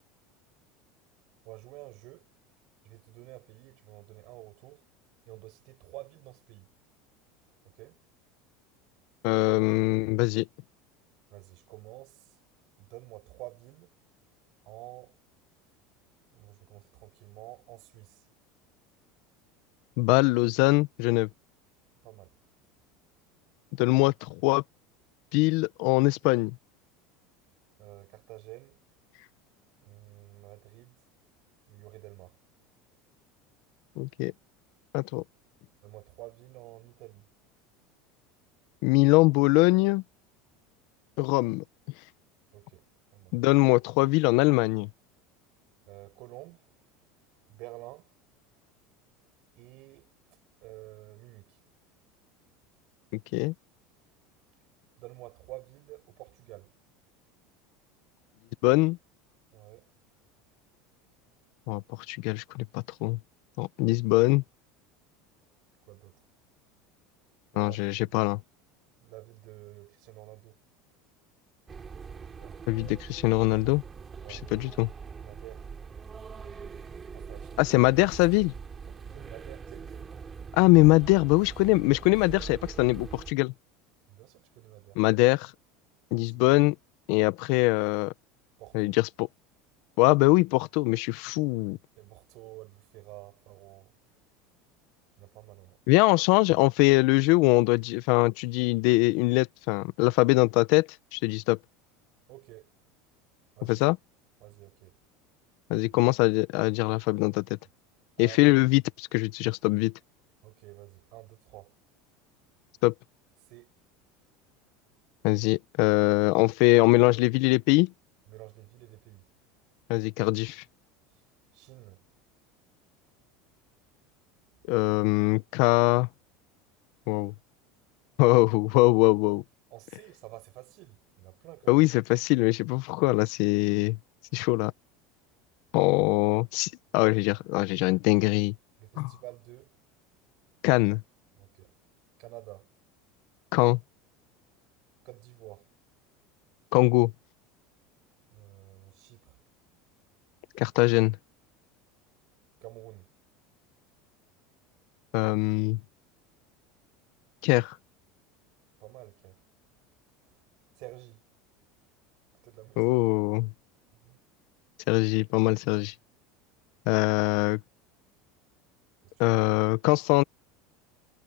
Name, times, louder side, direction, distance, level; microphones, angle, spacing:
voice 1, 1.4-2.3 2.8-4.8 5.3-6.7 7.7-8.0 11.3-12.3 12.8-13.9 14.7-15.2 16.3-18.2 22.0-22.3 27.8-28.8 29.8-31.0 31.7-32.4 35.8-37.3 42.5-42.8 43.1-43.3 45.9-46.7 47.5-48.1 49.5-50.1 50.6-51.6 55.0-56.7 59.5-59.9 65.8-66.2 67.5-67.8 69.0-70.6 72.4-72.6 74.2-74.5 75.2-75.7 76.4-76.8 77.1-77.8 78.8-80.1 84.1-85.0 86.1-86.3 88.6-89.0 91.4-93.9 95.2-95.8 102.3-102.7 103.6-103.8 104.4-105.0 105.7-106.0 108.2-108.6 110.4-111.7 113.5-113.7 118.3-119.3 121.5-122.0 129.7-131.9 138.8-139.7 141.4-141.7 142.2-142.7 145.0-145.7 148.3-149.3 152.6-153.1 158.8-159.4 160.8-161.2 162.4-163.0 164.0-164.2 169.0-169.1, right 22 dB, 60° right, 6.5 m, -49 dB
voice 2, 9.2-10.5 20.0-21.3 23.8-24.6 25.3-26.5 34.0-34.3 34.9-35.2 38.8-40.0 41.2-41.6 43.3-44.9 53.3-53.5 58.6-59.0 61.7-61.8 62.1-63.2 63.6-64.4 67.6-68.4 72.7-73.8 74.3-74.9 77.6-78.5 80.5-83.5 85.0-85.5 86.1-86.7 87.1-88.1 88.7-89.3 90.0-91.8 95.9-101.6 103.6-104.0 105.7-107.4 108.2-109.9 112.8-112.9 115.2-117.9 119.9-120.6 124.7-126.1 127.1-127.3 128.2-129.4 131.7-134.0 134.3-134.7 135.7-138.5 139.0-139.1 140.6-141.0 143.5-143.8 146.7-147.1 150.5-151.2 155.1-155.8 157.4-157.8 162.8-163.5 164.9-165.9 166.9-167.6 169.2-170.2, left 23 dB, 70° left, 1.1 m, -23 dB
sound 1, 71.7-83.3, right 6 dB, 25° right, 4.6 m, -43 dB
supercardioid pair, 110°, 0 cm